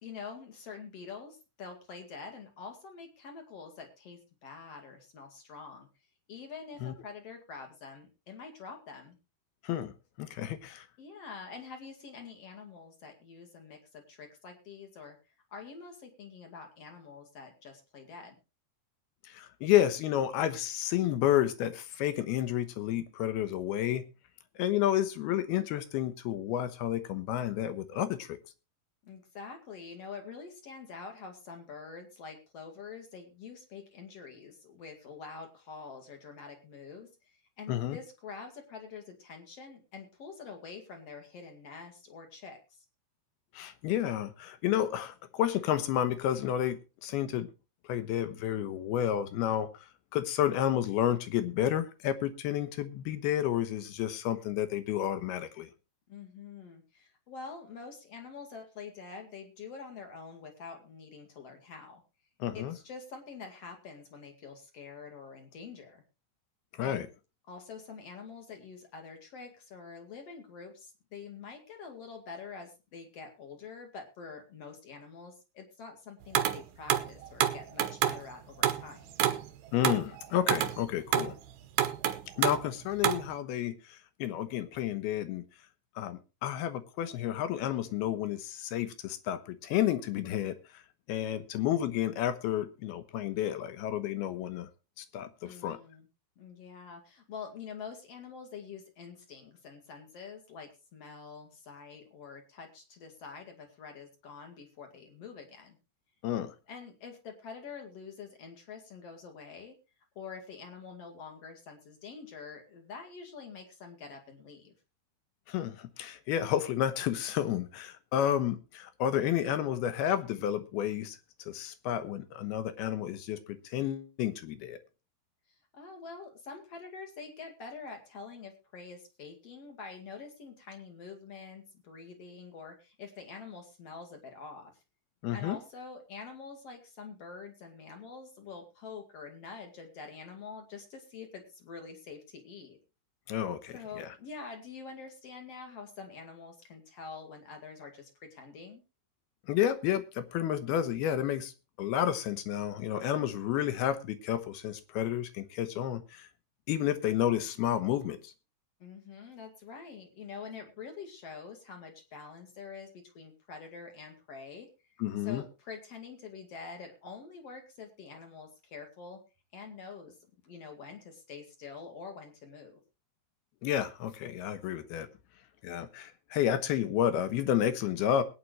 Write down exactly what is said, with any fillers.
You know, certain beetles, they'll play dead and also make chemicals that taste bad or smell strong. Even if a Mm, predator grabs them, it might drop them. hmm. Okay. Yeah. And have you seen any animals that use a mix of tricks like these, or are you mostly thinking about animals that just play dead? Yes, you know, I've seen birds that fake an injury to lead predators away. And, you know, it's really interesting to watch how they combine that with other tricks. Exactly. You know, it really stands out how some birds, like plovers, they use fake injuries with loud calls or dramatic moves. And Hmm. this grabs a predator's attention and pulls it away from their hidden nest or chicks. Yeah. You know, a question comes to mind because, you know, they seem to play dead very well. Now, could certain animals learn to get better at pretending to be dead, or is this just something that they do automatically? Hmm. Well, most animals that play dead, they do it on their own without needing to learn how. It's Hmm. just something that happens when they feel scared or in danger. And Right. also, some animals that use other tricks or live in groups, they might get a little better as they get older, but for most animals, it's not something that they practice or get much better at over time. Mm. Okay. Okay. Cool. Now, concerning how they, you know, again, playing dead, and um, I have a question here. How do animals know when it's safe to stop pretending to be dead and to move again after, you know, playing dead? Like, how do they know when to stop the front? Mm, yeah. Well, you know, most animals, they use instincts and senses like smell, sight, or touch to decide if a threat is gone before they move again. Mm, And if the predator loses interest and goes away, or if the animal no longer senses danger, that usually makes them get up and leave. hmm. Yeah, hopefully not too soon. Um, are there any animals that have developed ways to spot when another animal is just pretending to be dead? Uh, well, some predators, they get better at telling if prey is faking by noticing tiny movements, breathing, or if the animal smells a bit off. And Mm-hmm. also, animals like some birds and mammals will poke or nudge a dead animal just to see if it's really safe to eat. Oh, okay. So, Yeah. yeah, do you understand now how some animals can tell when others are just pretending? Yep, yep, that pretty much does it. Yeah, that makes a lot of sense now. You know, animals really have to be careful since predators can catch on, even if they notice small movements. Hmm, that's right. You know, and it really shows how much balance there is between predator and prey. So, Hmm. pretending to be dead, it only works if the animal is careful and knows, you know, when to stay still or when to move. Yeah, okay, yeah, I agree with that. Yeah. Hey, I tell you what, uh, you've done an excellent job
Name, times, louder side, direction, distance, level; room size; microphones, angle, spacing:
voice 1, 0.0-5.9 6.3-9.2 11.0-15.2 15.5-18.4 29.0-42.6 56.1-62.0 62.5-66.0 66.8-67.1 67.5-79.1 95.4-96.1 96.4-105.8 106.7-109.8 110.2-114.7 125.7-134.7 135.3-142.8 143.7-148.8 158.8-169.2 169.5-170.2 170.4-172.8, left 5 dB, 45° left, 2.7 m, -46 dB
voice 2, 10.2-10.9 19.3-24.0 24.6-28.4 37.7-38.0 43.5-47.5 47.9-49.8 50.1-55.7 62.4-62.8 66.8-67.1 79.7-81.3 82.4-85.4 86.0-90.8 91.1-94.7 95.0-95.8 106.2-106.5 115.5-121.2 121.5-124.8 135.2-135.6 143.3-144.1 149.5-151.5 151.8-156.3 156.7-158.3 165.0-165.4 173.6-175.1 175.6-178.2, left 11 dB, 75° left, 2.8 m, -31 dB
sound 1, 76.3-76.6 76.9-78.2 78.6-78.9 79.2-81.4 81.8-82.7 83.0-83.3, right 11 dB, 80° right, 1.7 m, -28 dB
21.0 x 9.5 x 3.1 m
omnidirectional pair, 4.8 m